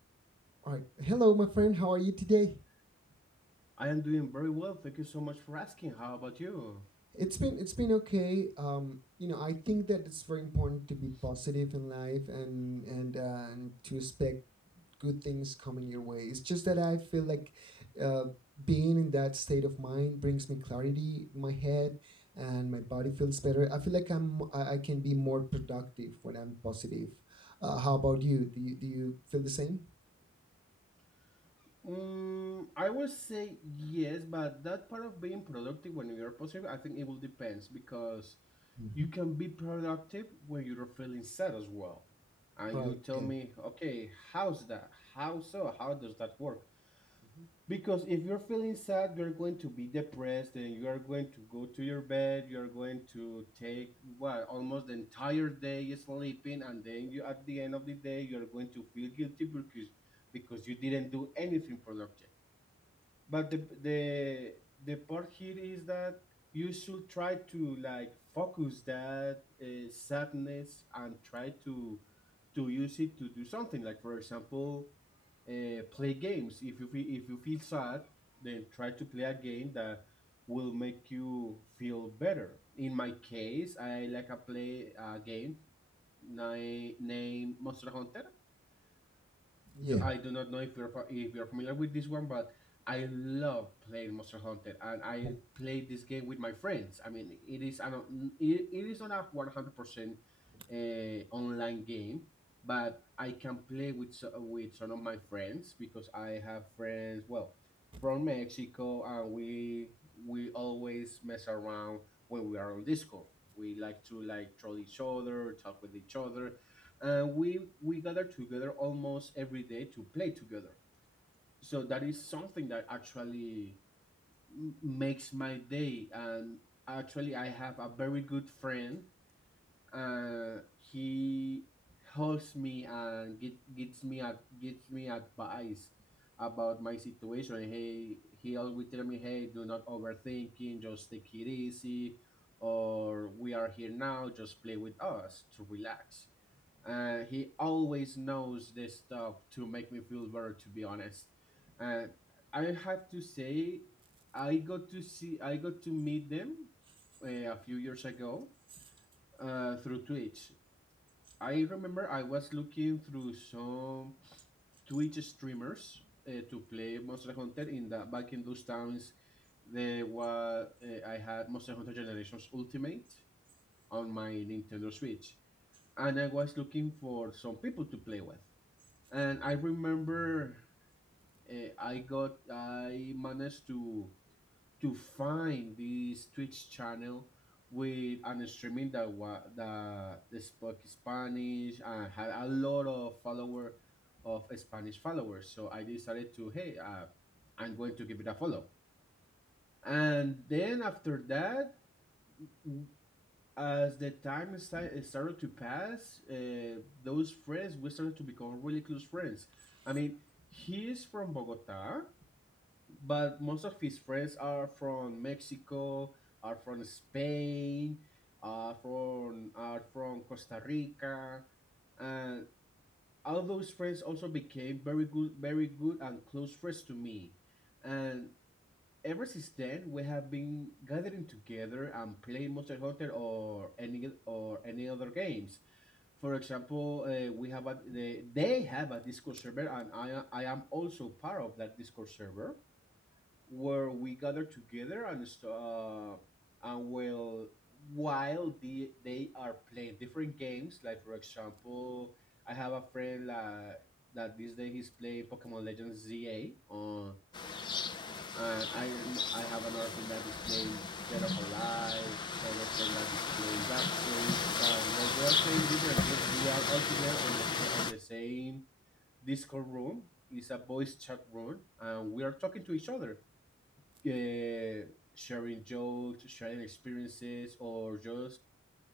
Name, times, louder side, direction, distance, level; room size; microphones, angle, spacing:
voice 1, 0.6-2.5 7.1-14.3 15.0-18.3 18.7-21.9 22.4-27.1 27.4-29.8 38.8-39.1 42.7-43.3 47.4-47.5 89.7-90.0 95.2-95.3, right 1 dB, 25° right, 1.3 m, -33 dB
voice 2, 3.8-6.8 11.2-11.3 31.8-38.3 38.9-42.0 42.6-46.6 47.7-59.9 60.5-62.3 63.3-66.2 66.5-72.0 72.5-74.9 75.5-78.1 78.4-80.0 80.5-85.6 86.2-88.3 89.8-92.5 92.9-100.2 100.7-102.2 102.6-107.5 108.0-109.9 110.2-112.0 112.3-113.3 113.6-120.7 121.6-123.7 124.5-126.6 126.9-129.1 129.9-131.6 132.0-135.9 136.4-142.2 142.6-146.3 146.8-151.2 151.8-152.1 152.5-153.9 154.3-156.7 157.2-158.5 159.4-160.5 161.4-164.4 164.9-166.0 166.3-169.1 169.7-173.2 173.9-175.3 176.0-178.4 179.1-180.6 181.5-184.1 184.8-187.3 187.7-193.7 194.2-197.1 197.6-198.7 199.8-201.8 202.4-202.9 203.6-209.5 209.9-210.2 210.5-212.1 212.9-216.1 216.4-218.0 218.4-221.4 222.0-222.5 223.2-227.3 227.8-228.3 229.0-235.9 236.2-242.5 243.5-246.2 246.6-247.5 247.8-252.1 252.5-253.8 254.1-257.1 258.4-268.6 269.2-273.2 274.0-278.4, equal, 5° left, 0.8 m, -39 dB
sound 1, 257.3-267.9, left 5 dB, 20° left, 0.4 m, -35 dB
16.0 x 7.3 x 2.5 m
head